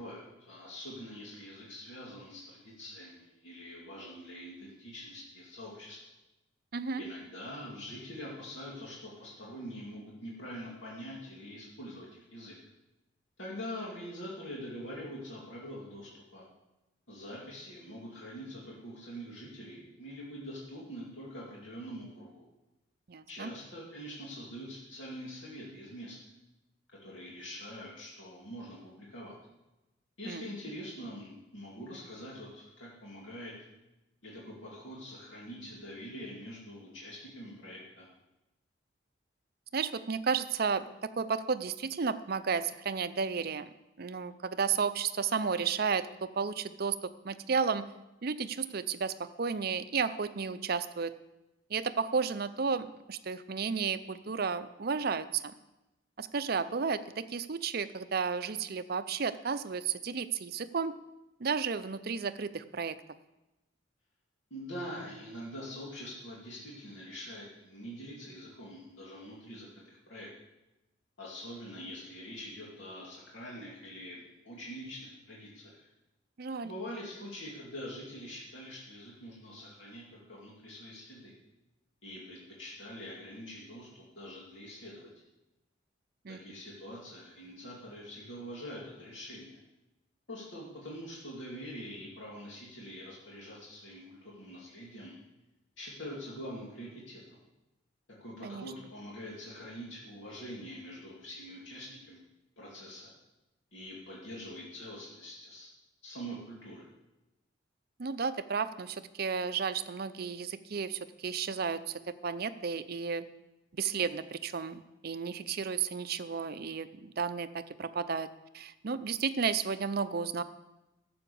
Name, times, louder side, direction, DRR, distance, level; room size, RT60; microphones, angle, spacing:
voice 1, 0.0-6.0 7.0-12.6 13.4-16.4 17.1-22.5 23.3-26.2 27.0-29.4 30.2-33.5 34.2-38.1 64.5-70.3 71.2-75.9 76.6-81.4 82.0-85.1 86.3-89.6 90.3-95.1 95.8-97.4 98.2-102.2 102.6-103.1 103.7-105.7 106.0-106.8, equal, 75° left, -5 dB, 2.5 m, -44 dB
voice 2, 6.7-7.0 23.1-23.5 30.3-30.4 39.7-43.7 44.0-47.9 48.2-51.1 51.7-55.5 56.2-60.9 61.4-63.0 76.4-76.7 86.2-86.4 98.4-98.7 108.0-113.3 113.7-118.3 118.5-120.4, right 5 dB, 50° right, 13 dB, 0.5 m, -33 dB
12.0 x 7.8 x 7.0 m, 0.98 s
head